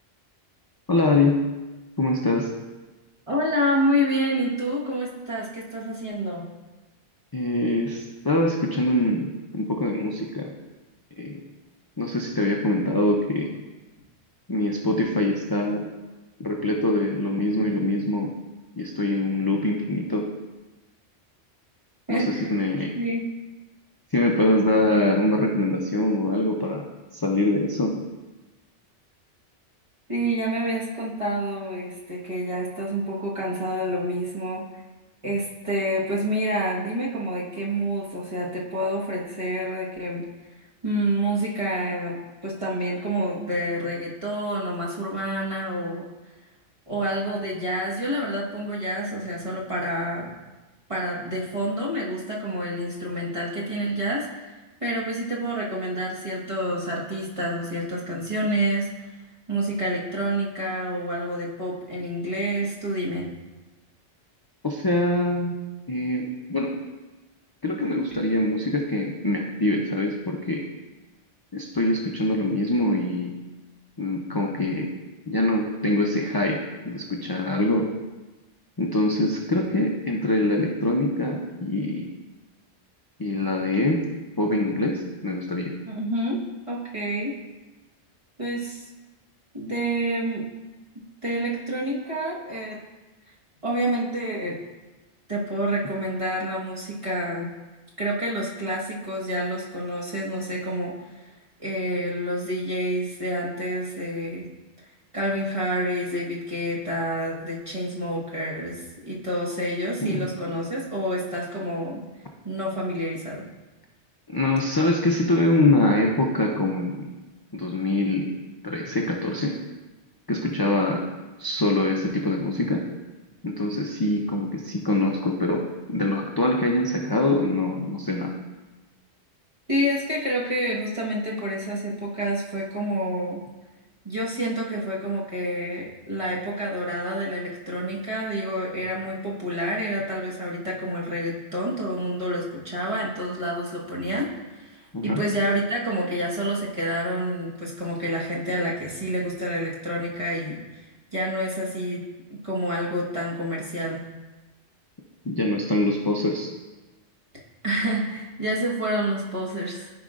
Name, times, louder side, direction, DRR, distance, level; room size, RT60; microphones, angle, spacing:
voice 1, 0.9-1.4 2.0-2.5 7.3-10.5 11.2-11.4 12.0-13.5 14.5-15.8 16.4-18.3 18.8-20.2 22.1-22.9 24.1-26.8 27.1-28.0 64.6-65.6 65.9-66.8 67.6-70.6 71.5-73.3 74.0-74.9 75.3-77.9 78.8-82.1 83.2-84.0 84.4-85.8 110.0-110.3 114.3-117.1 117.5-118.3 118.6-119.6 120.3-121.0 121.4-122.8 123.4-128.3 144.9-145.2 155.2-156.5, left 2 dB, 30° left, 0 dB, 0.5 m, -24 dB
voice 2, 3.3-6.5 22.1-22.5 23.0-23.2 30.1-34.6 35.2-40.2 40.8-46.0 46.9-50.3 50.9-54.5 54.8-59.1 59.5-63.3 85.9-86.4 86.7-87.3 88.4-88.8 89.5-90.4 91.2-92.8 93.6-94.6 95.3-97.5 98.0-100.9 101.6-104.4 105.1-112.0 112.4-113.4 129.7-133.4 134.0-150.6 151.1-152.0 152.4-154.0 157.6-159.9, equal, 30° right, -5 dB, 1.4 m, -28 dB
14.0 x 4.9 x 2.5 m, 1.2 s
omnidirectional pair, 1.2 m